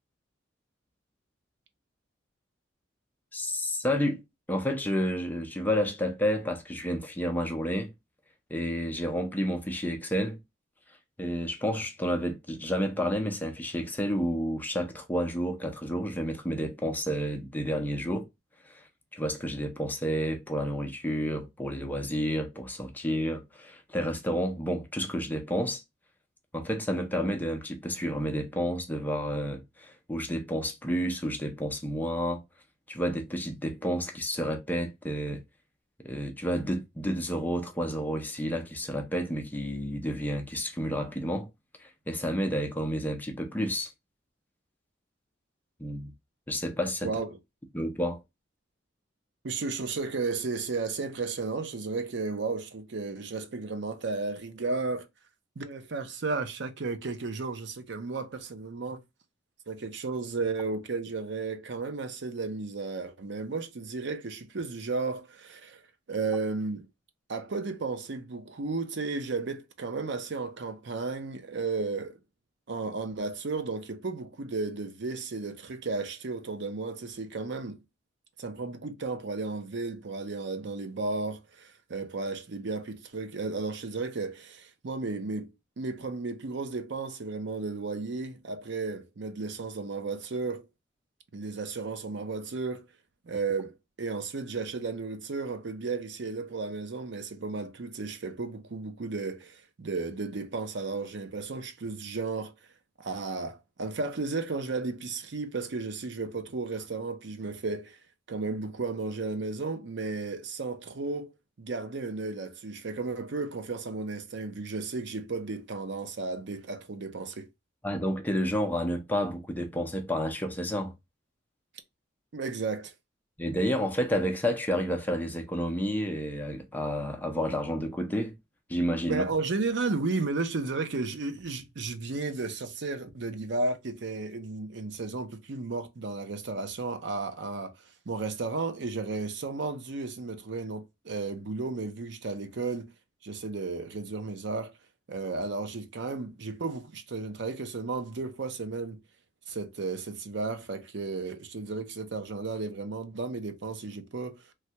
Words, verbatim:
Salut! En fait, je, je, tu vois, là, je t'appelle parce que je viens de finir ma journée et j'ai rempli mon fichier Excel. Et je pense que je t'en avais jamais parlé, mais c'est un fichier Excel où chaque trois jours, quatre jours, je vais mettre mes dépenses euh, des derniers jours. Tu vois ce que j'ai dépensé pour la nourriture, pour les loisirs, pour sortir, les restaurants, bon, tout ce que je dépense. En fait, ça me permet de un petit peu suivre mes dépenses, de voir euh, où je dépense plus, où je dépense moins. Tu vois, des petites dépenses qui se répètent. euh, euh, tu vois, deux deux euros, trois euros ici, là, qui se répètent, mais qui devient, qui se cumulent rapidement. Et ça m'aide à économiser un petit peu plus. Hmm. Je sais pas si ça te fait Wow. un peu ou pas. Oui, Je, je trouve ça que c'est c'est assez impressionnant. Je te dirais que wow, je trouve que je respecte vraiment ta rigueur de faire ça à chaque euh, quelques jours. Je sais que moi, personnellement, c'est quelque chose euh, auquel j'aurais quand même assez de la misère. Mais moi, je te dirais que je suis plus du genre euh, à pas dépenser beaucoup. Tu sais, j'habite quand même assez en campagne, euh, en, en nature, donc il n'y a pas beaucoup de, de vices et de trucs à acheter autour de moi. Tu sais, c'est quand même ça me prend beaucoup de temps pour aller en ville, pour aller en- dans les bars, euh, pour aller acheter des bières puis des trucs. Euh, Alors, je te dirais que moi, mes, mes, mes, pre- mes plus grosses dépenses, c'est vraiment le loyer. Après, mettre de l'essence dans ma voiture, les assurances sur ma voiture. euh, et ensuite, j'achète de la nourriture, un peu de bière ici et là pour la maison, mais c'est pas mal tout. Tu sais, je fais pas beaucoup, beaucoup de, de, de dépenses. Alors, j'ai l'impression que je suis plus du genre à, à me faire plaisir quand je vais à l'épicerie parce que je sais que je vais pas trop au restaurant puis je me fais quand même beaucoup à manger à la maison, mais sans trop garder un œil là-dessus. Je fais comme un peu confiance à mon instinct vu que je sais que j'ai pas des tendances à, dé- à trop dépenser. Ah, donc t'es le genre à ne pas beaucoup dépenser par nature, c'est ça? Exact. Et d'ailleurs, en fait, avec ça, tu arrives à faire des économies et à, à avoir de l'argent de côté, j'imagine, non? Ben, en général, oui, mais là, je te dirais que je, je- je viens de sortir de l'hiver, qui était une, une saison un peu plus morte dans la restauration à, à mon restaurant, et j'aurais sûrement dû essayer de me trouver un autre euh, boulot, mais vu que j'étais à l'école, j'essaie de réduire mes heures. Euh, alors, j'ai quand même, j'ai pas beaucoup, je tra- je ne travaille que seulement deux fois semaine cet, euh, cet hiver, fait que euh, je te dirais que cet argent-là allait vraiment dans mes dépenses, et j'ai pas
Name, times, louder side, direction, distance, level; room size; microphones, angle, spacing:
voice 1, 3.3-4.2 4.5-7.9 8.5-10.4 11.2-18.3 18.7-25.8 26.5-32.4 32.9-35.4 36.0-41.5 41.8-43.9 45.8-46.1 46.5-47.1 47.7-48.2 117.8-120.9 123.4-128.4 128.7-129.2, equal, 10° left, 0.5 m, -30 dB
voice 2, 47.0-47.4 49.4-55.1 55.6-59.0 59.7-65.8 66.1-66.9 67.3-72.2 72.7-77.8 78.4-90.7 91.3-92.9 93.2-102.5 103.0-108.0 108.3-111.3 111.6-117.5 122.3-122.9 129.1-142.9 143.2-144.8 145.1-149.0 149.5-154.5, right 3 dB, 65° right, 0.6 m, -34 dB
3.2 x 2.3 x 2.8 m
head